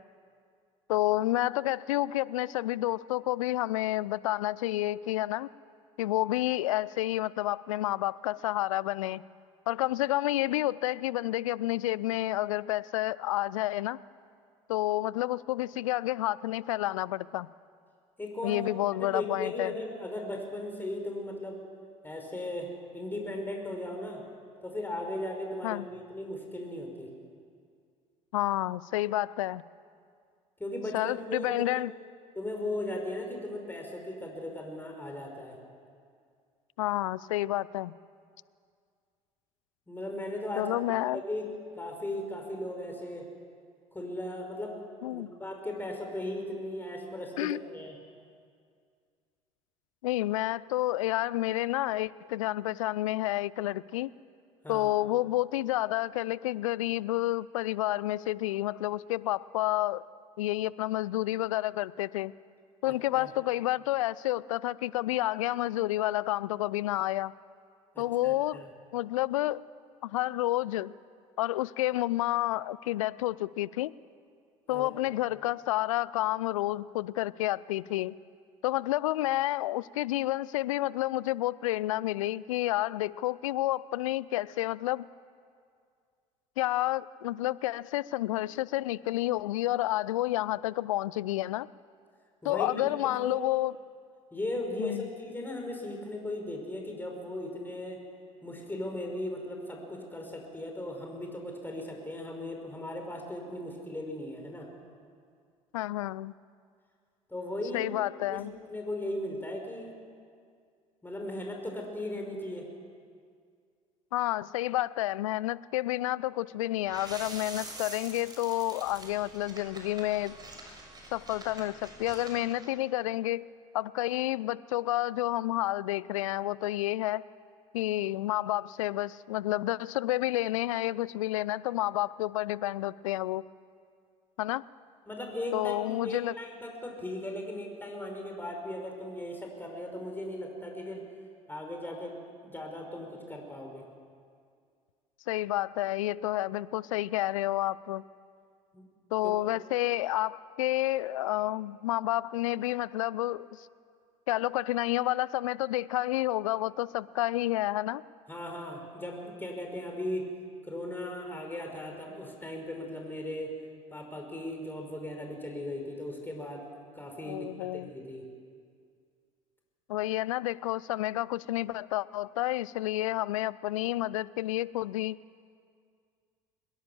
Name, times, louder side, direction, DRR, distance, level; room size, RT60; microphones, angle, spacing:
voice 1, 0.9-5.5 6.0-9.2 9.7-14.0 14.7-17.5 18.4-19.7 25.6-25.9 28.3-29.6 30.9-31.9 36.8-37.9 40.6-41.2 45.0-45.3 47.4-47.6 50.0-54.1 54.7-60.0 60.4-62.3 62.8-67.3 68.0-68.6 68.9-69.6 70.0-70.9 71.4-73.9 74.7-78.2 78.6-85.1 86.6-91.7 92.4-93.7 94.8-95.1 105.7-106.3 107.7-108.5 114.1-120.4 121.1-123.4 123.7-127.2 127.7-133.4 134.4-134.6 135.5-136.4 145.3-148.0 149.1-153.7 154.3-158.0 167.2-167.9 169.9-175.2, left 16 dB, 75° left, 21 dB, 0.5 m, -30 dB
voice 2, 18.2-18.6 19.0-21.6 22.0-24.2 24.6-27.1 30.6-31.8 32.4-35.6 39.9-40.7 41.1-41.4 41.8-43.3 43.9-44.8 45.1-48.0 54.6-54.9 62.9-63.3 67.9-68.7 74.7-74.9 92.4-93.4 94.3-98.0 98.4-104.7 107.3-107.9 108.3-109.9 111.0-112.7 135.1-141.0 141.5-142.2 142.4-143.9 148.7-148.8 149.2-149.3 158.3-160.3 160.6-163.5 163.9-166.7 166.9-168.2, left 1 dB, 10° left, 1 dB, 5.4 m, -37 dB
sound 1, 116.8-122.7, right 2 dB, 25° right, 6.6 m, -45 dB
22.5 x 21.5 x 7.2 m, 2.2 s
figure-of-eight pair, 65°, 17 cm